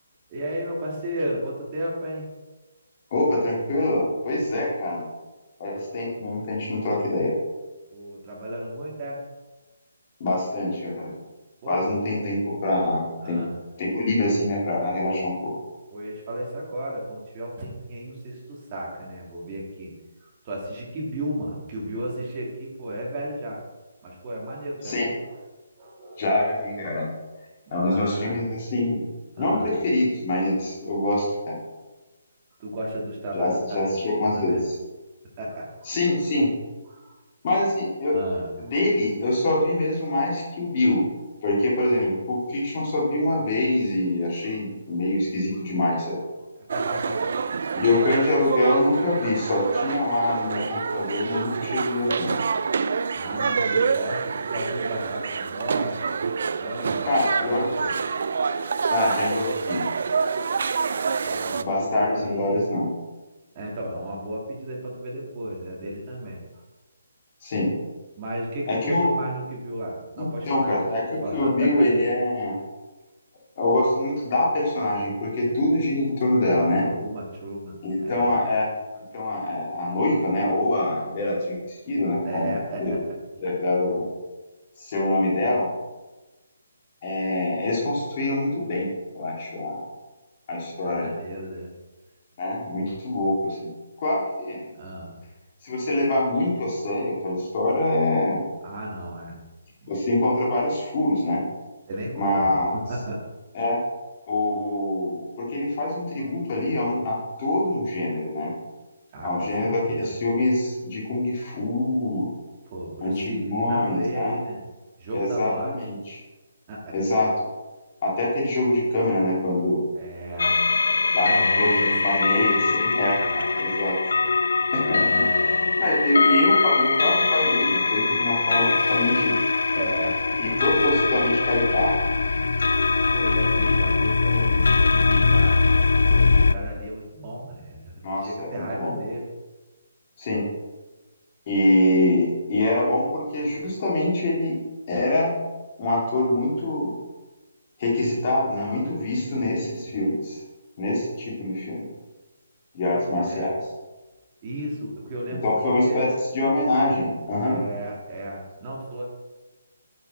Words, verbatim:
E aí, meu parceiro, quanto tempo, hein? Opa, tranquilo? Pois é, cara. Faz tempo mesmo que a gente não troca ideia. Pô, trabalhando muito, é? Bastante, cara. Quase não Pô, tem tempo pra. Tem ah, tempo livre assim, né? Pra relaxar um pouco. pô, eu ia te falar isso agora. Quando tiver um tempinho aí, não sei se tu saca, né? Vou ver aqui. Tu assiste Kill Bill, mano. Kill Bill eu assisti aqui, pô, é velho já. Mas, pô, é maneiro, tu já Sim, viu? já, já vi, cara. É um dos meus filmes, assim. Não Ah, preferidos, mas eu gosto, cara. tu gosta dos Já, trabalhos do já Da assisti Vinci, algumas maneiro. vezes. Sim, sim. Mas assim, Ah, eu, dele eu só vi mesmo mais que o Bill. Porque, por exemplo, o Pulp Fiction eu só vi uma vez e achei meio esquisito demais, sabe? E o Cães de Aluguel eu nunca vi, só tinha lá no computador, mas nunca cheguei a ver. ah, maneiro. Tu já viu Bastardos Inglórios, Cara, Glórias? eu. Ah, Django aqui. Bastardos Inglórios não. É, então, é uma boa pedida aí pra tu ver depois. É dele também. Sim. Mas o que que É tu que gostou mais o. do que viu lá? Não, pode Então, falar. cara, é que o Fala. Kill Bill, ele é. Eu gosto muito da personagem, porque tudo gira em torno dela, né? Uma Truman. Então, a, é, então a, a noiva, né? Ou a Beatriz Kiddo, né? É, Como é. deve deve ser o nome dela. É, eles construíram muito bem, eu acho, a, a história, Maneiro, né? né? Muito louco, assim. Claro que Ah, se você levar muito a sério aquela história, é, ah, não, é. você encontra vários furos, né? Tem nem como. Mas é o porque ele faz um tributo ali a, um- a todo um gênero, né? Ah, Ao com gênero daqueles certeza. filmes de Kung Fu Pô, Bruce Lee, antigões, também, né? né? Jogo da Morte. Exatamente. Exato. Até aquele jogo de câmera, né? Quando É, bate dois famoso no painel, assim. assim. É, exato. É, e e o, pa- e o próprio pai dele, né, feito de uma forma totalmente É. e propositalmente caricata. Pô, e aquele ator que é o Bruce Lee lá, pô, o cara ali é muito bom, né? Chega Nossa, a é ter muito raiva bom. dele. Sim. E, e era bom porque justamente ele era um ator muito requisitado, né? Muito visto nesses filmes, nesse tipo de filme, de artes É. marciais. Isso, porque eu lembro Então foi uma que. espécie de homenagem. Aham. É, é. Não, tu falou.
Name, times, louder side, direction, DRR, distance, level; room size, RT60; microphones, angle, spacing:
voice 1, 0.3-2.2 7.9-9.2 11.6-12.0 13.2-13.6 15.9-19.9 20.2-23.6 24.0-25.4 25.8-26.5 27.7-28.4 29.4-29.7 32.6-34.6 35.4-36.0 36.9-37.2 38.1-38.5 46.6-47.4 47.7-48.1 53.1-57.1 57.4-57.9 61.2-62.6 63.5-66.6 68.2-70.8 71.2-71.8 76.3-78.3 82.2-83.0 90.8-91.7 94.8-95.2 98.6-99.4 99.8-99.9 101.9-103.2 109.1-110.1 112.7-114.6 115.0-115.7 116.7-116.9 119.9-120.6 121.2-122.7 123.0-123.7 124.8-125.6 129.7-130.2 130.5-130.6 133.1-135.8 136.1-139.2 149.3-150.1 152.9-153.5 154.4-156.0 157.4-159.1, right 1 dB, 25° right, -4 dB, 2.1 m, -33 dB
voice 2, 3.1-5.0 5.6-7.4 10.2-11.1 11.7-13.4 13.8-15.5 24.8-25.1 26.2-27.1 27.7-29.0 29.4-31.6 33.3-34.7 35.9-36.5 37.4-38.1 38.7-41.1 41.4-46.2 47.8-52.3 57.0-57.7 58.9-59.9 61.6-62.9 67.4-67.7 68.7-69.1 70.2-72.6 73.6-76.8 77.8-78.7 79.1-82.5 82.8-82.9 83.4-84.1 84.8-85.7 87.0-89.8 90.5-91.1 92.4-93.7 94.0-94.6 95.6-98.4 99.9-101.4 102.1-102.7 103.5-103.8 104.3-108.5 109.2-112.3 113.0-114.4 115.1-116.2 116.9-117.3 118.0-119.8 121.1-123.2 123.6-123.9 124.7-129.4 130.4-132.1 138.0-138.9 140.2-140.4 141.5-144.6 144.9-145.3 145.8-146.9 147.8-150.4 150.8-151.8 152.7-153.6 155.4-157.6, left 1 dB, 30° left, -4 dB, 2.8 m, -24 dB
sound 1, 46.7-61.6, right 5 dB, 50° right, 0.4 m, -27 dB
sound 2, 120.4-136.6, left 4 dB, 75° left, 0.4 m, -21 dB
9.8 x 5.6 x 4.4 m, 1.2 s
hypercardioid pair, 175°, 0 cm